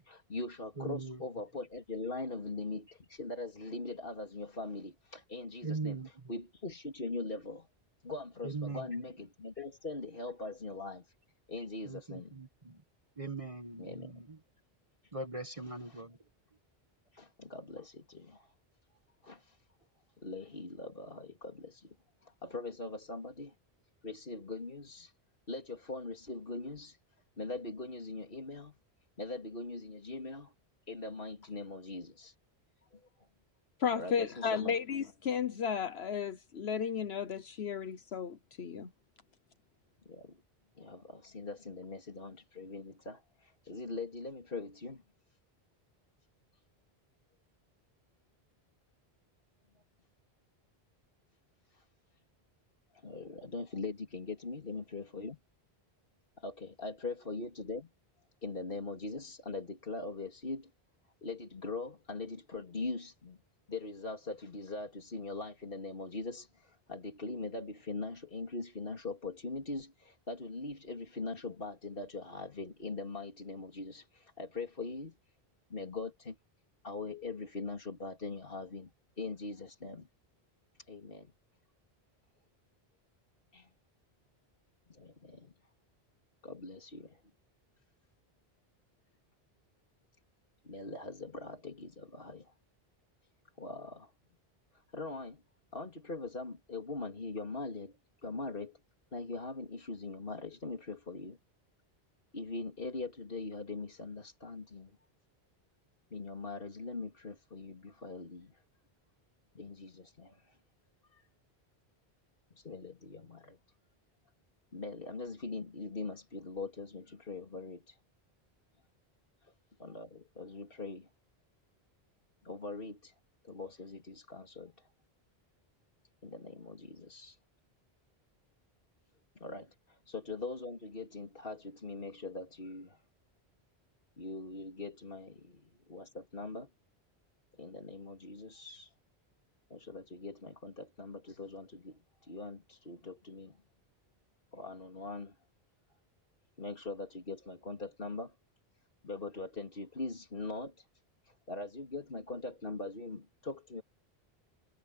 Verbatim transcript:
You shall cross Mm. over upon every line of limitation that has limited others in your family. In Jesus' name, Amen. we push you to a new level. Go and prosper. Go and Amen. make it. May God send the helpers in your life. In Thank Jesus' you. name. Amen. Amen. Amen. God bless you, man of God. God bless you too. Lehi Labahai. God bless you. I promise over somebody. Receive good news. Let your phone receive good news. May that be good news in your email. May that be good news in your Gmail. In the mighty name of Jesus. Prophet, uh, Lady Skinza is letting you know that she already sold to you. Yeah, yeah I've, I've seen that in the message. I want to pray with her. Is it lady? Let me pray with you. I don't know if lady can get me. Let me pray for you. Okay, I pray for you today in the name of Jesus, and I declare of your seed, let it grow and let it produce the results that you desire to see in your life in the name of Jesus. I declare, may that be financial increase, financial opportunities that will lift every financial burden that you're having in the mighty name of Jesus. I pray for you. May God take away every financial burden you're having in Jesus' name. Amen. Amen. God bless you. Wow. I don't know why. I want to pray for some a woman here. You're married. You're married. Like you're having issues in your marriage. Let me pray for you. If in area today you had a misunderstanding in your marriage, let me pray for you before I leave. In Jesus' name. You're married. Melly, I'm just feeling within my spirit. The Lord tells me to pray over it. And uh, as we pray over it, the Lord says it is cancelled. In the name of Jesus. All right. So to those who want to get in touch with me, make sure that you you you get my WhatsApp number. In the name of Jesus. Make sure that you get my contact number. To those who want to get, you want to talk to me one on one, make sure that you get my contact number. Be able to attend to you. Please note that as you get my contact number, as we talk to me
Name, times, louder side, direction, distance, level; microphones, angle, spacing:
voice 1, 0.0-6.0 6.3-7.7 8.0-11.1 11.5-12.4 13.8-14.2 15.9-16.0 17.1-18.5 19.2-19.6 20.2-22.0 22.2-23.5 24.0-25.1 25.5-27.0 27.4-28.8 29.2-30.5 30.9-32.3 32.9-33.0 33.9-34.7 40.1-40.4 40.8-45.0 51.7-51.8 52.9-55.4 56.4-57.9 58.4-60.7 61.2-63.4 63.7-75.2 75.7-76.4 76.8-78.9 79.2-80.1 80.9-81.3 83.5-83.7 84.9-85.5 86.4-87.2 90.6-92.5 93.6-94.1 94.7-95.4 95.7-98.0 98.2-98.8 99.1-101.4 102.3-105.0 106.1-108.6 109.6-110.6 111.1-111.3 112.5-113.6 114.7-118.0 119.4-119.5 119.8-121.1 122.4-123.1 123.4-124.9 126.2-127.4 129.4-133.0 134.2-136.7 137.6-138.9 139.7-143.6 144.5-145.4 146.6-148.3 149.0-150.9 151.2-153.8, left 3 dB, 60° left, 3.4 m, -42 dB
voice 2, 0.8-1.2 5.6-6.3 8.4-8.9 11.8-12.8 13.2-14.4 15.1-16.2, right 3 dB, 35° right, 1.6 m, -40 dB
voice 3, 33.8-38.9, left 7 dB, 75° left, 1.2 m, -34 dB
omnidirectional pair, 1.1 m